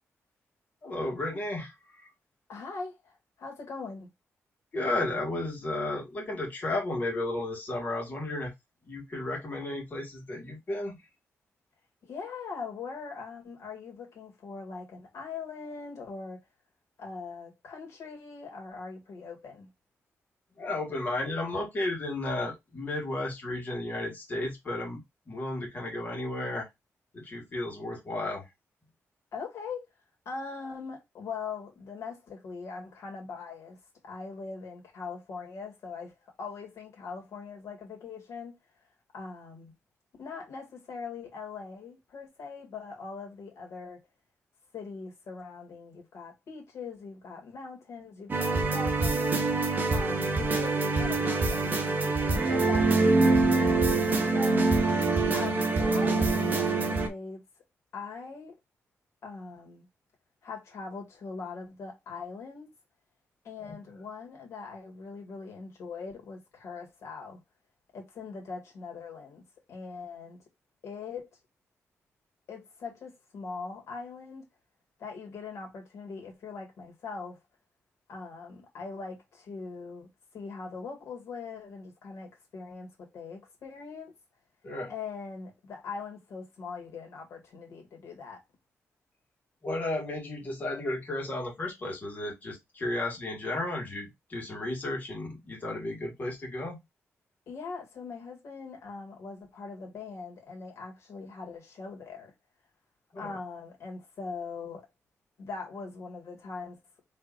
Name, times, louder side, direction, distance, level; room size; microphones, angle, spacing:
voice 1, 0.8-2.1 4.7-8.5 8.9-11.0 20.6-25.0 25.3-26.7 27.1-28.4 63.6-63.8 84.6-84.9 89.6-96.8 103.1-103.3, left 2 dB, 35° left, 1.9 m, -33 dB
voice 2, 2.5-4.1 12.0-16.4 17.0-19.7 29.3-29.8 30.3-38.6 39.1-39.7 40.2-44.0 44.7-49.3 49.9-53.2 53.5-54.6 55.3-57.4 57.9-58.6 59.2-59.9 60.4-62.7 63.4-67.4 67.9-70.4 70.8-71.3 72.5-74.5 75.0-77.4 78.1-84.1 84.9-88.4 97.5-102.3 103.2-104.9 105.4-106.8, left 4 dB, 70° left, 2.0 m, -41 dB
sound 1, 48.3-57.1, right 3 dB, 35° right, 0.9 m, -25 dB
4.7 x 3.2 x 2.6 m
wide cardioid pair, 165°, 5 cm